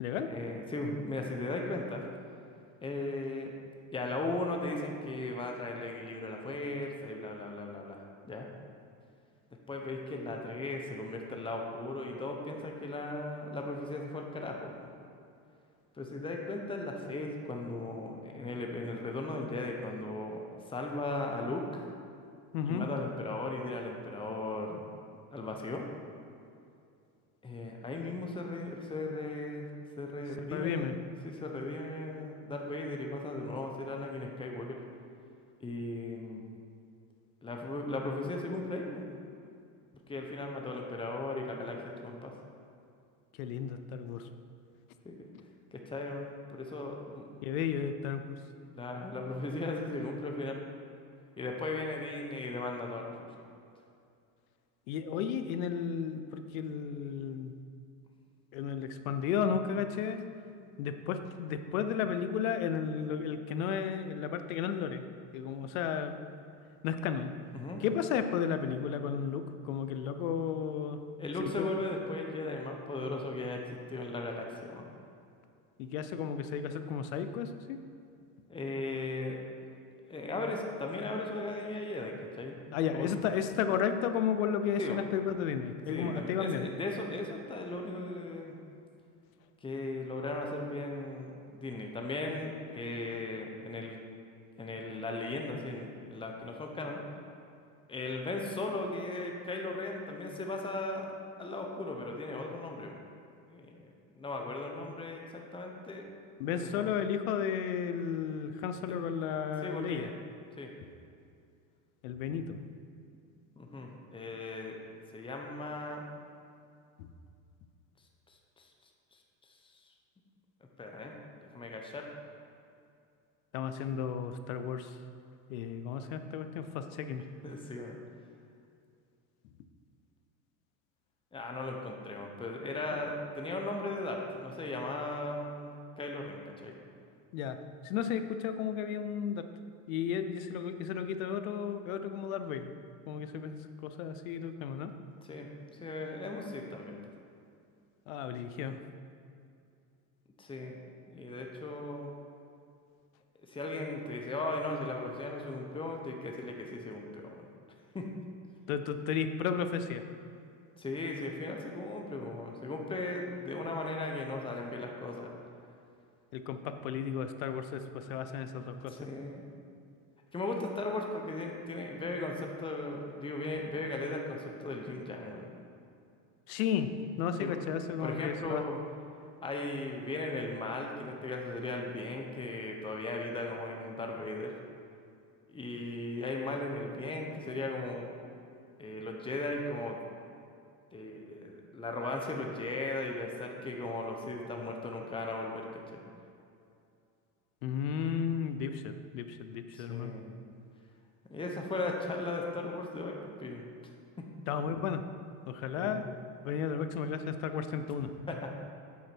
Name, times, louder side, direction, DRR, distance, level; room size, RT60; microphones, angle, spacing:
voice 1, 0.1-2.0 2.8-3.5 3.9-8.5 9.7-14.8 15.9-21.8 22.6-24.8 25.3-25.8 27.4-29.7 30.0-30.9 31.2-34.8 35.6-36.4 37.4-39.5 40.1-42.3 45.0-45.2 45.7-47.4 48.6-50.6 51.4-53.3 67.5-67.8 71.2-74.9 78.5-79.4 80.1-82.6 82.9-83.3 84.7-85.0 85.9-88.5 89.6-94.0 94.6-97.0 97.9-103.0 103.5-106.1 106.5-106.9 108.9-109.0 109.6-110.1 110.6-110.7 113.6-114.8 115.1-116.1 118.6-118.7 120.8-121.1 121.4-122.1 127.4-128.0 131.3-136.8 145.2-147.0 150.4-150.7 151.1-152.1 153.5-157.4 157.9-158.1 160.8-165.3 168.9-169.4 170.3-175.5 177.4-177.6 178.0-178.8 179.4-184.6 185.5-188.1 188.8-190.0 190.9-196.0 199.7-200.4 201.3-203.6 204.2-204.3 205.8-206.1 208.3-208.6, left 2 dB, 15° left, 2 dB, 0.9 m, -37 dB
voice 2, 22.5-22.9 30.5-30.9 43.4-44.3 47.4-48.4 54.9-57.5 58.5-60.2 60.8-65.0 65.3-66.2 66.8-67.3 67.8-71.0 71.6-71.7 75.8-77.8 82.7-86.7 106.4-110.1 112.0-112.6 117.0-117.1 123.5-124.9 125.5-127.2 132.9-133.0 137.3-137.6 137.8-139.5 139.9-142.7 143.1-144.9 148.1-148.8 158.7-160.0 166.3-169.0 176.5-176.9 177.2-178.6 197.6-200.1 204.5-205.0 205.5-206.1 206.4-208.1, left 8 dB, 85° left, 9 dB, 0.7 m, -33 dB
8.4 x 4.2 x 6.0 m, 2.4 s
supercardioid pair, 115°, 40 cm